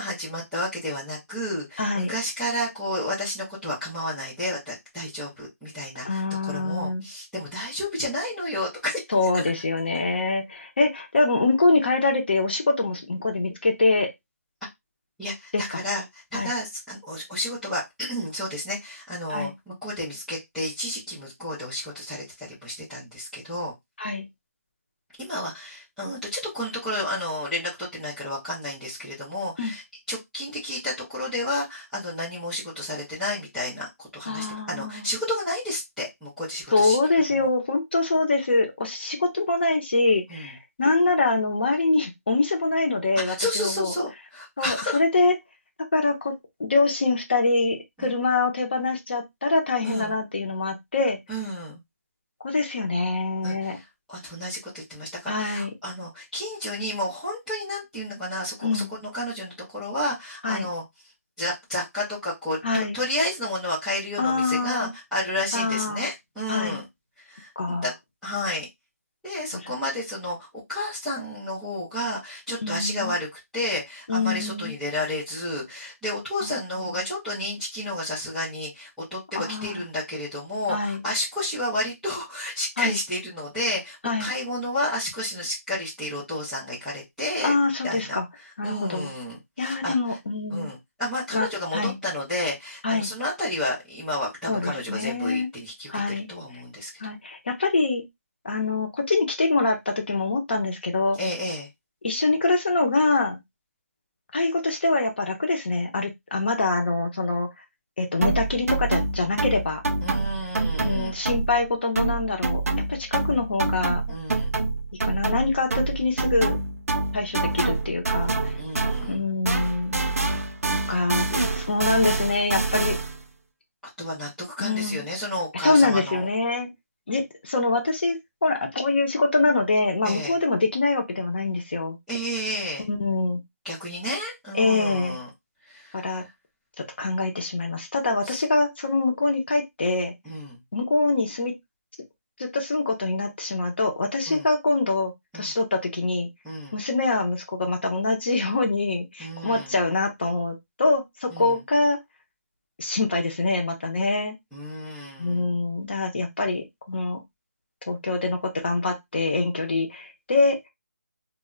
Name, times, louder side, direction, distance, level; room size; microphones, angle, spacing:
voice 1, 0.0-9.0 15.2-23.7 25.2-29.8 30.1-37.0 37.3-37.5 40.3-40.5 43.2-45.0 48.0-48.1 49.8-50.1 51.3-51.8 53.4-53.8 54.1-60.8 61.4-66.8 67.3-67.9 68.2-68.7 69.2-73.3 73.5-87.5 87.8-88.2 88.6-90.0 90.5-96.9 101.2-101.7 110.0-111.2 114.1-114.5 118.6-119.2 124.0-126.2 130.0-130.4 132.1-132.9 133.6-135.3 135.7-136.0 138.2-138.4 140.2-140.6 144.3-144.5 145.3-145.5 146.4-146.8 149.2-149.8 151.3-151.6 154.5-155.4, left 1 dB, ahead, 0.4 m, -31 dB
voice 2, 1.8-2.1 6.0-7.1 9.1-14.1 15.5-15.8 16.3-16.5 19.3-19.5 24.0-24.3 29.6-29.7 34.3-35.1 36.7-43.9 44.6-45.4 45.9-46.3 46.6-51.2 52.4-53.8 55.3-55.7 58.6-58.9 60.4-60.7 62.6-63.0 64.2-64.9 65.5-66.1 66.5-66.8 67.6-67.9 69.5-69.7 72.6-73.2 74.1-74.7 76.4-76.5 76.8-76.9 79.3-79.8 80.7-81.0 82.8-83.0 84.0-84.3 87.4-88.2 88.6-89.1 89.6-90.7 91.3-91.5 91.7-92.0 92.8-93.1 94.5-95.5 95.9-96.3 97.0-98.0 98.4-101.2 102.0-103.4 104.3-107.5 108.0-109.8 110.8-114.0 115.0-116.6 117.1-118.3 119.0-120.0 120.9-123.0 124.6-125.0 125.6-126.7 127.1-132.0 132.9-133.4 134.5-135.2 135.9-136.2 136.8-140.1 140.7-141.5 142.4-146.3 146.7-152.0 152.8-154.4 155.2-157.2 157.9-160.6, left 3 dB, 40° left, 0.7 m, -24 dB
sound 1, 108.2-111.7 111.9-119.2 119.4-123.2, right 3 dB, 65° right, 0.6 m, -26 dB
2.2 x 2.1 x 3.5 m
hypercardioid pair, 175°, 9 cm